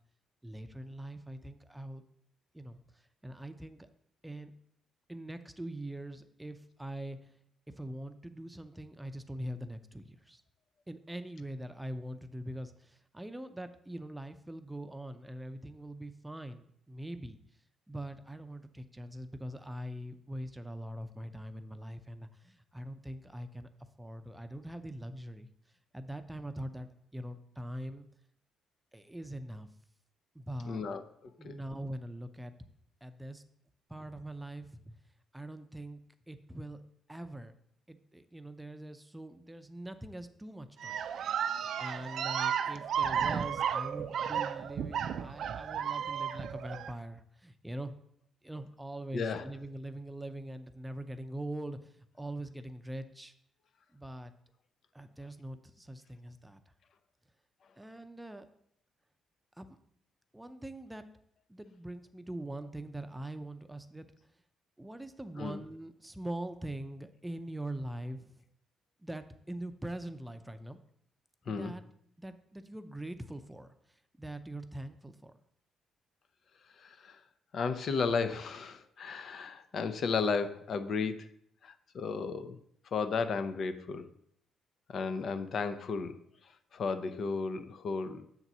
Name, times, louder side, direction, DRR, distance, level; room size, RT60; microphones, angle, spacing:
voice 1, 0.4-2.0 2.5-3.9 4.2-4.5 5.1-7.3 7.7-10.4 10.9-17.4 17.9-23.7 24.0-25.5 25.9-28.1 28.9-29.7 30.3-30.8 31.4-32.5 33.0-33.4 33.9-34.9 35.3-36.0 36.3-36.8 37.1-37.5 37.9-41.0 41.4-48.0 48.4-53.3 53.9-54.3 54.9-56.6 57.8-58.5 59.6-59.8 60.3-61.1 61.5-64.1 64.8-68.4 69.0-70.8 71.4-71.8 72.2-73.7 74.2-75.3, right 1 dB, 10° right, 9 dB, 0.6 m, -43 dB
voice 2, 30.7-31.0 31.4-31.6 49.1-49.5 65.4-65.6 71.5-71.7 76.8-77.2 77.5-81.3 81.6-82.6 82.9-84.1 84.9-86.1 86.7-88.3, left 5 dB, 60° left, 10 dB, 0.6 m, -34 dB
sound 1, 40.8-46.9, right 8 dB, 65° right, 0.4 m, -33 dB
7.3 x 4.0 x 6.1 m, 0.71 s
cardioid pair, 90°, 0 cm